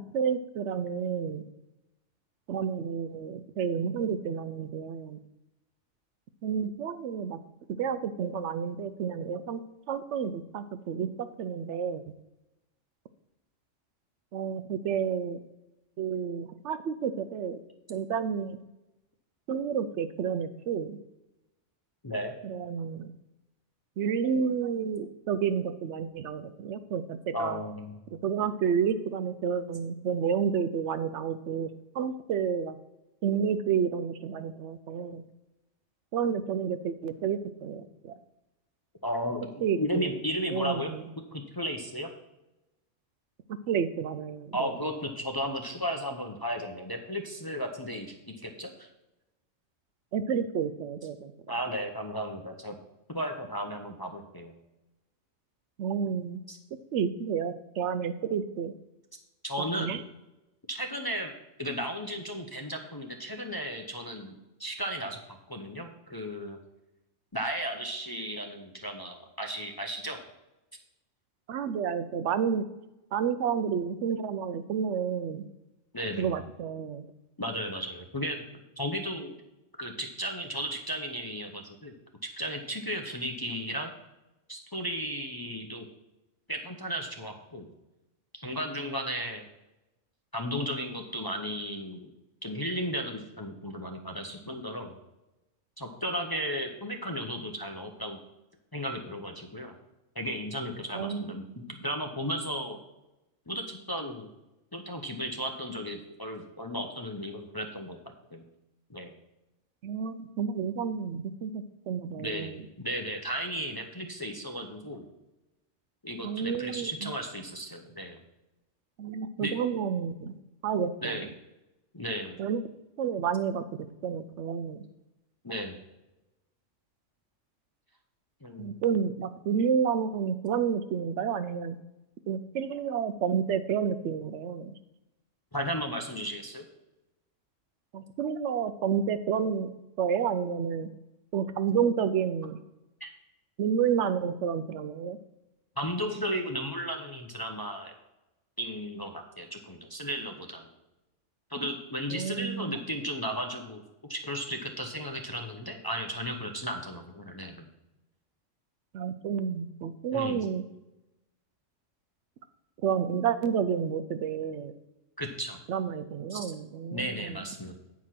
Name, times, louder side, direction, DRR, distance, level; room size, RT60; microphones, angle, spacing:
voice 1, 0.0-1.4 2.5-5.2 6.4-7.4 7.8-9.6 9.9-11.1 11.4-12.0 14.3-15.4 16.0-17.6 17.9-18.6 19.5-21.0 22.4-23.1 24.0-27.6 28.1-31.7 31.9-32.8 33.2-35.2 36.1-38.1 39.6-40.1 40.5-41.1 43.7-44.8 50.1-51.3 55.8-56.4 56.9-58.7 59.6-60.0 71.5-72.7 73.1-75.4 76.2-77.1 100.9-101.2 109.8-112.6 116.2-117.1 119.0-120.3 120.6-121.3 122.4-122.6 123.0-124.9 128.6-131.8 132.3-134.7 137.9-139.7 140.0-140.9 141.3-142.6 143.6-145.2 152.1-152.8 158.9-160.6 162.8-164.7 165.7-167.4, right 7 dB, 70° right, 12 dB, 0.8 m, -30 dB
voice 2, 27.3-27.9 39.0-40.9 41.3-42.1 44.5-48.1 48.4-48.9 51.5-52.8 53.1-54.5 56.5-56.6 59.4-60.0 60.7-61.3 61.6-65.2 65.5-66.6 67.3-70.2 75.9-76.4 77.4-78.4 78.8-79.4 79.8-81.9 82.4-83.9 84.5-85.9 86.5-87.7 88.3-89.4 90.3-92.1 92.4-94.9 95.8-98.2 98.7-99.7 100.1-102.8 103.5-104.3 104.7-108.0 108.3-108.4 108.9-109.1 112.1-112.6 112.8-115.0 116.0-118.2 119.4-119.5 121.0-121.3 121.9-122.4 125.4-125.8 128.4-128.7 135.5-136.6 143.0-143.1 145.8-147.9 148.6-150.7 151.5-153.8 154.1-157.6 160.1-160.4 165.2-165.6 166.3-166.5 166.9-167.8, equal, 25° left, 3 dB, 0.6 m, -34 dB
9.4 x 4.8 x 5.8 m, 0.96 s
omnidirectional pair, 1.3 m